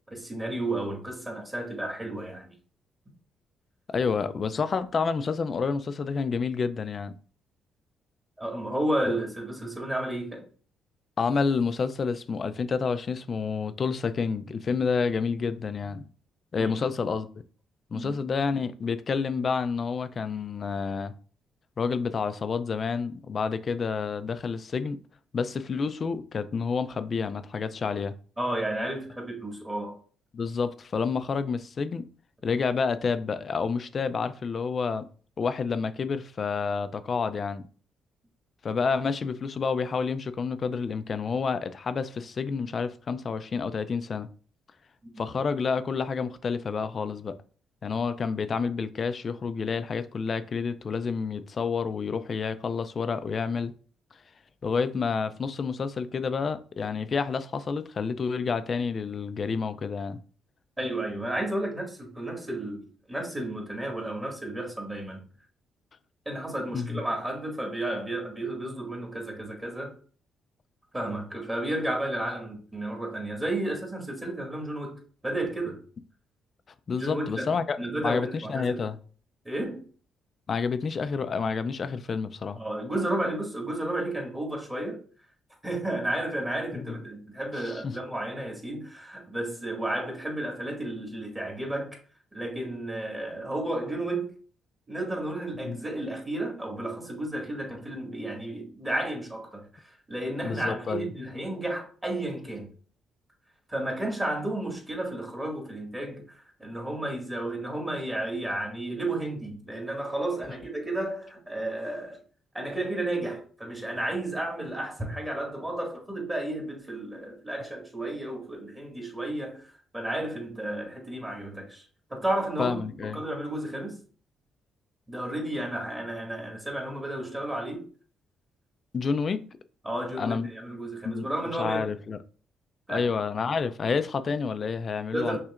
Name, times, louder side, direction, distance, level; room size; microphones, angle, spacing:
voice 1, 0.1-2.5 8.4-10.4 16.6-16.7 17.9-18.2 28.4-30.0 60.8-65.2 66.3-69.9 70.9-75.0 75.2-75.8 76.9-78.8 79.4-79.8 82.6-85.0 85.6-92.0 92.3-94.3 94.9-102.7 103.7-112.2 112.5-124.0 125.1-127.8 129.8-131.9 132.9-133.1 135.1-135.4, right 1 dB, 15° right, 1.9 m, -32 dB
voice 2, 3.9-7.1 11.2-16.0 16.5-17.3 17.9-21.1 21.8-25.0 25.3-28.1 30.3-32.1 32.4-35.0 35.4-37.6 38.6-44.3 45.2-47.4 47.8-53.7 54.6-60.2 66.7-67.0 76.9-77.8 78.0-79.0 80.5-82.6 86.7-87.0 87.7-88.0 95.6-95.8 100.4-101.1 122.6-123.2 128.9-129.4 130.2-130.5 131.0-131.3 131.6-132.2 132.9-135.4, left 5 dB, 45° left, 0.4 m, -29 dB
5.7 x 3.2 x 2.5 m
cardioid pair, 90°, 0 cm